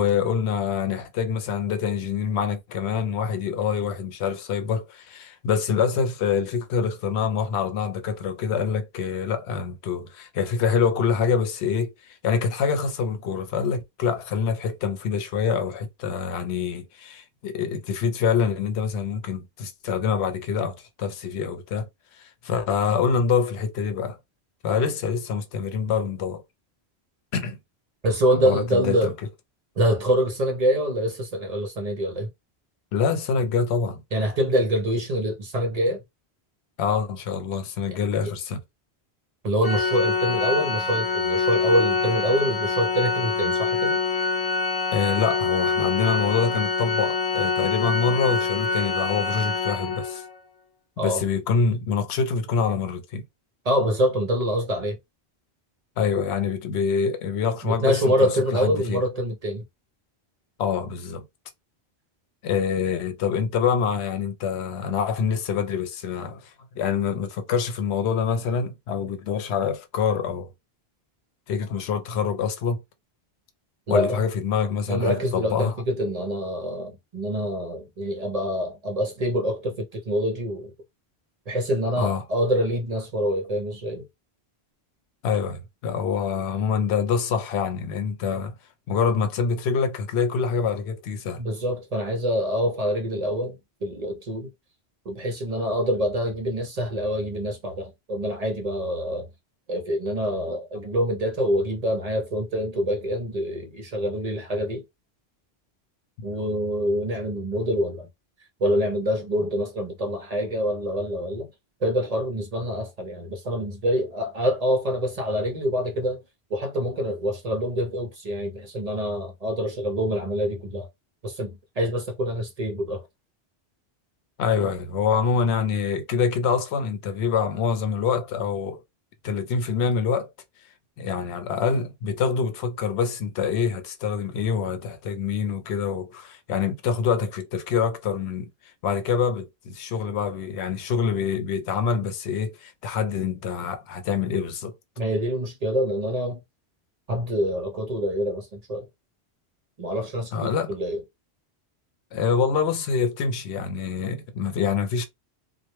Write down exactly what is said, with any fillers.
وقلنا هنحتاج مثلا داتا انجينير معانا كمان، واحد اي اي، واحد مش عارف سايبر. بس للاسف آه، الفكره اللي اخترناها ما احنا عرضناها على الدكاتره وكده، قال لك آه، لا انتوا، هي فكره حلوه وكل حاجه بس ايه، يعني كانت حاجه خاصه بالكوره، فقال لك لا خلينا في حته مفيده شويه، او حته يعني آه، تفيد فعلا ان انت مثلا ممكن تستخدمها بعد كده او تحطها في سي في او بتاع. فقلنا ندور في الحته دي بقى، فلسه لسه مستمرين بقى بندور بس هو ده حوارات ده الداتا ال- وكده. ده هتتخرج السنة الجاية ولا لسه سنة ولا السنة دي ولا ايه؟ لا السنه الجايه طبعا. يعني هتبدأ الجرادويشن السنة الجاية؟ اه ان شاء الله السنه الجايه يعني لاخر سنه. اللي هو المشروع الترم الأول، المشروع المشروع الأول الترم الأول والمشروع التاني الترم التاني، صح كده؟ آه لا هو احنا عندنا الموضوع ده كان اتطبق آه تقريبا مرة وشالوه تاني، بقى هو بروجكت واحد بس. بس اه بيكون مناقشته بتكون على مرتين. اه بالظبط، ما ده اللي قصدي عليه. ايوه يعني بت... بي... بيناقشوا معاك بس بيتناقشوا انت مرة الترم وصلت الأول لحد ومرة فين. الترم التاني. اه بالظبط. آه طب انت بقى مع يعني انت، انا عارف ان لسه بدري بس ما... يعني ما ما تفكرش في الموضوع ده مثلا، او بتدورش على افكار او فكرة مشروع التخرج اصلا، لا ولا في حاجة لا، في دماغك أنا مثلا عايز مركز دلوقتي على تطبقها؟ فكرة إن أنا إن أنا يعني أبقى أبقى ستيبل أكتر في التكنولوجي، بحيث إن أنا اه أقدر أليد ناس ورايا، فاهم إزاي؟ ايوه أيوة. لا هو عموما ده ده الصح يعني، لان انت مجرد ما تثبت رجلك هتلاقي كل حاجه بعد كده بتيجي سهل. بالظبط، فأنا عايز أقف على رجلي الأول في الطول، وبحيث ان انا اقدر بعدها اجيب الناس، سهل قوي اجيب الناس بعدها، طب انا عادي بقى في ان انا اجيب لهم الداتا واجيب بقى معايا فرونت اند وباك اند يشغلوا لي الحاجه دي، ونعمل الموديل، ولا ولا نعمل داشبورد مثلا بيطلع حاجه، ولا ولا ولا فيبقى الحوار بالنسبه لنا اسهل يعني. بس انا بالنسبه لي أ- أ- اقف انا بس على رجلي، وبعد كده وحتى ممكن واشتغل لهم ديف اوبس، يعني بحيث ان انا اقدر اشتغل لهم العمليه دي كلها. بس عايز بس اكون انا ستيبل اكتر. ايوه ايوه هو عموما يعني كده كده اصلا انت بيبقى معظم الوقت او ثلاثين في المية من الوقت يعني على الاقل بتاخده بتفكر بس انت ايه هتستخدم ايه وهتحتاج مين وكده و... يعني بتاخد وقتك في التفكير اكتر من بعد كده بقى بت... الشغل بقى بي... يعني الشغل بي... بيتعمل بس ايه تحدد انت هتعمل ايه بالظبط. ما هي دي المشكله، لان انا حد علاقاته قليلة مثلا شوية، ما أعرفش ناس آه كتير في لا الكلية. أه والله بص هي بتمشي يعني ما في يعني ما فيش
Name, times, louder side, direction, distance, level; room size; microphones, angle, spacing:
voice 1, 0.0-21.9 22.4-24.2 24.6-26.4 27.3-27.6 28.4-29.1 32.9-34.0 36.8-38.6 44.9-50.2 51.0-53.2 56.0-59.0 60.6-61.2 62.4-70.5 71.5-72.8 73.9-75.7 82.0-82.2 85.2-88.5 88.9-91.4 124.4-128.8 129.2-130.3 131.0-138.5 138.8-144.7 150.3-150.7 152.1-155.1, left 6 dB, 85° left, 0.8 m, -25 dB
voice 2, 28.0-29.1 29.8-32.3 34.1-36.0 37.9-38.0 38.2-38.3 39.4-44.0 51.0-51.2 53.6-55.0 57.6-59.6 73.9-74.2 74.9-80.7 81.5-84.1 91.4-94.5 95.1-99.3 99.7-104.8 106.2-108.1 108.6-111.5 111.8-116.2 116.5-120.9 121.2-123.0 145.0-146.4 147.1-148.9 149.8-151.0, equal, 45° right, 0.6 m, -25 dB
Organ, 39.6-50.3, left 4 dB, 35° left, 0.3 m, -25 dB
2.1 x 2.1 x 3.0 m
omnidirectional pair, 1.1 m